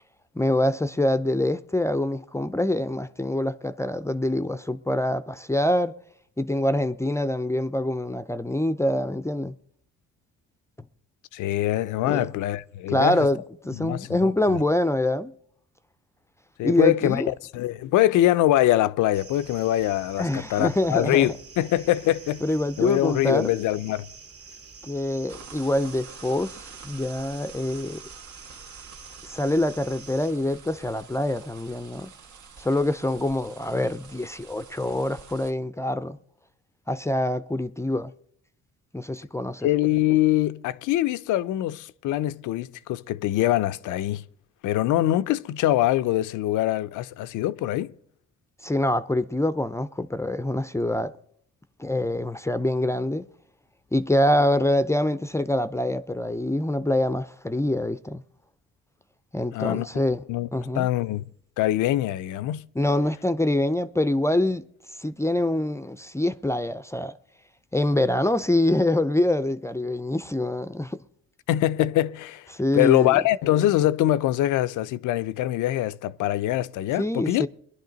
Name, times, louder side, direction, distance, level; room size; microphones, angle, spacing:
voice 1, 0.4-6.0 6.4-9.5 12.0-12.3 12.9-13.4 13.6-15.3 16.6-17.3 20.2-21.3 22.4-23.5 24.8-28.0 29.3-32.1 32.6-36.2 36.9-38.1 38.9-39.7 48.6-51.1 51.8-53.2 53.9-58.2 59.3-60.2 60.5-60.9 62.8-64.6 65.0-67.2 67.7-71.0 72.5-73.2 77.0-77.5, left 1 dB, 10° left, 0.5 m, -25 dB
voice 2, 11.3-13.2 13.8-14.1 16.6-22.4 22.8-24.1 39.6-44.2 44.6-47.9 59.5-59.9 60.3-60.5 60.8-61.2 61.6-62.6 71.5-72.5 72.7-77.5, left 14 dB, 85° left, 0.5 m, -23 dB
Crickets on Summer Night (binaural), 19.1-30.3, right 5 dB, 50° right, 2.2 m, -47 dB
sound 1, 25.3-35.5, right 6 dB, 70° right, 1.9 m, -47 dB
21.5 x 11.0 x 3.9 m
cardioid pair, 90°, 30 cm